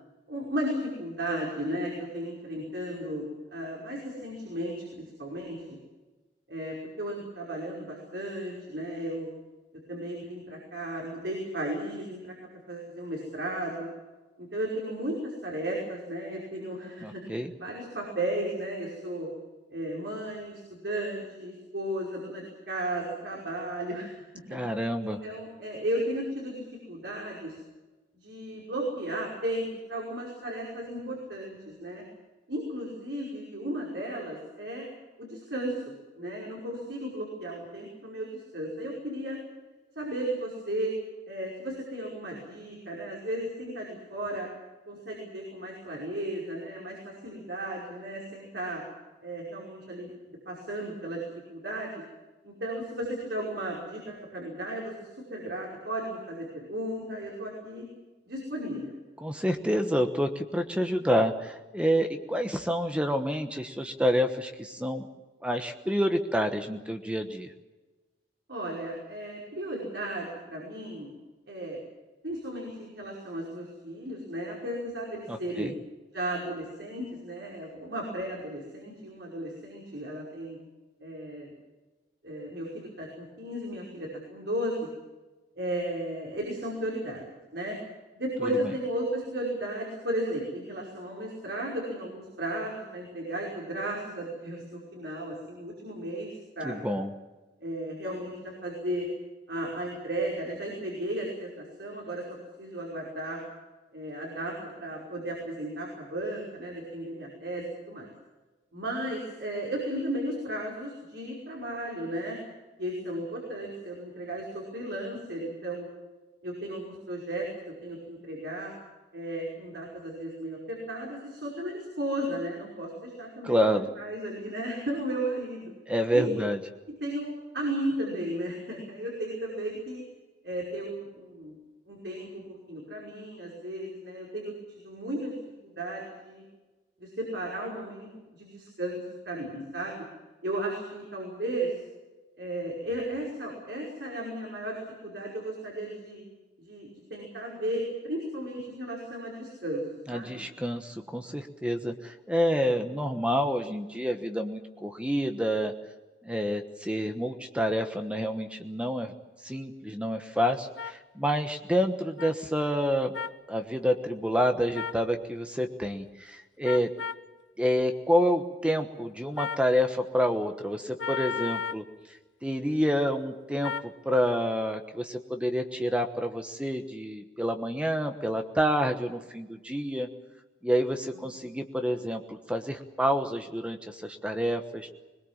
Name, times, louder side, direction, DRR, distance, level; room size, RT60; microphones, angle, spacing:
voice 1, 0.3-5.8 6.5-9.3 9.7-12.3 12.7-13.9 14.4-17.2 17.6-19.3 19.7-24.2 24.5-24.6 25.0-27.6 28.1-32.0 32.5-34.9 35.2-35.8 36.2-39.4 40.0-40.9 41.3-44.5 44.9-48.8 49.2-51.2 51.5-52.0 52.4-57.9 58.3-58.9 68.5-71.1 71.5-71.8 72.2-75.7 76.1-80.6 81.0-81.5 82.2-84.9 85.6-87.8 88.2-96.8 97.6-99.1 99.5-102.2 102.6-103.4 103.9-108.1 108.7-112.4 112.8-115.9 116.4-118.7 119.1-123.7 124.0-125.7 126.1-126.4 127.0-130.0 130.4-131.5 131.9-135.4 135.6-136.4 137.0-139.0 139.3-140.1 140.4-141.7 142.4-146.2 146.6-149.8 150.1-150.4 181.1-181.3, right 1 dB, 75° right, -3 dB, 5.4 m, -35 dB
voice 2, 17.0-17.5 24.5-25.2 59.2-65.1 65.4-67.5 75.3-75.7 96.6-97.1 123.4-123.9 125.9-126.6 150.1-155.7 156.2-159.1 159.4-163.1 163.5-166.9 167.6-171.8 172.4-173.7 174.0-180.1 180.6-184.9, equal, 5° right, 6 dB, 1.2 m, -28 dB
sound 1, 160.8-160.9 162.2-162.3 163.1-163.4 164.7-165.0 166.6-167.2 169.4-169.7 171.0-171.8 173.6-173.9, left 7 dB, 85° left, 0.9 m, -34 dB
22.0 x 21.5 x 7.4 m, 1.2 s
head